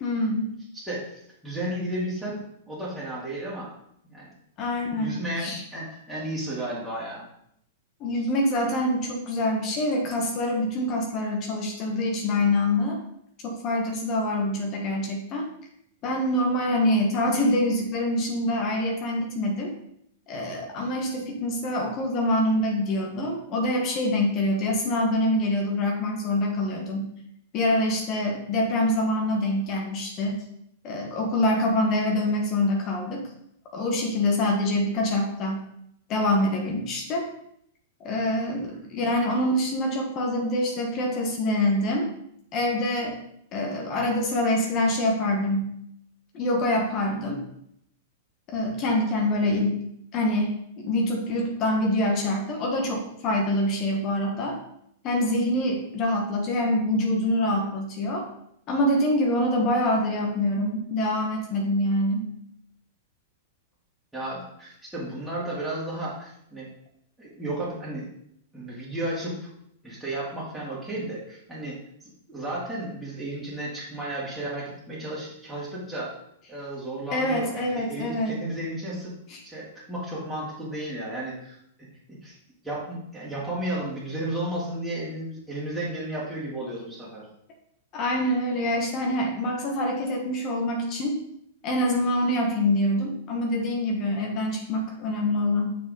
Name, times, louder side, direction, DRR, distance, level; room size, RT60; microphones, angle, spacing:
voice 1, 0.0-0.5 4.6-5.6 8.0-13.0 13.4-15.5 16.0-19.7 20.3-27.1 27.5-30.4 30.8-33.2 33.7-35.6 36.1-37.3 38.0-42.0 42.5-43.2 43.5-45.7 46.3-47.4 48.5-49.8 50.1-54.6 55.0-58.3 58.7-62.3 77.1-78.4 79.3-79.4 87.9-91.2 91.6-95.8, left 1 dB, 40° left, 1 dB, 1.5 m, -25 dB
voice 2, 0.7-1.1 1.4-3.7 4.1-4.3 4.9-7.2 38.6-39.0 64.1-66.7 67.2-68.1 68.5-69.3 69.8-71.8 72.3-76.2 76.5-79.2 79.4-81.6 82.1-82.3 82.6-87.2, right 1 dB, 5° right, -9 dB, 2.8 m, -33 dB
6.9 x 4.6 x 4.0 m, 0.73 s
hypercardioid pair, 110°, 0 cm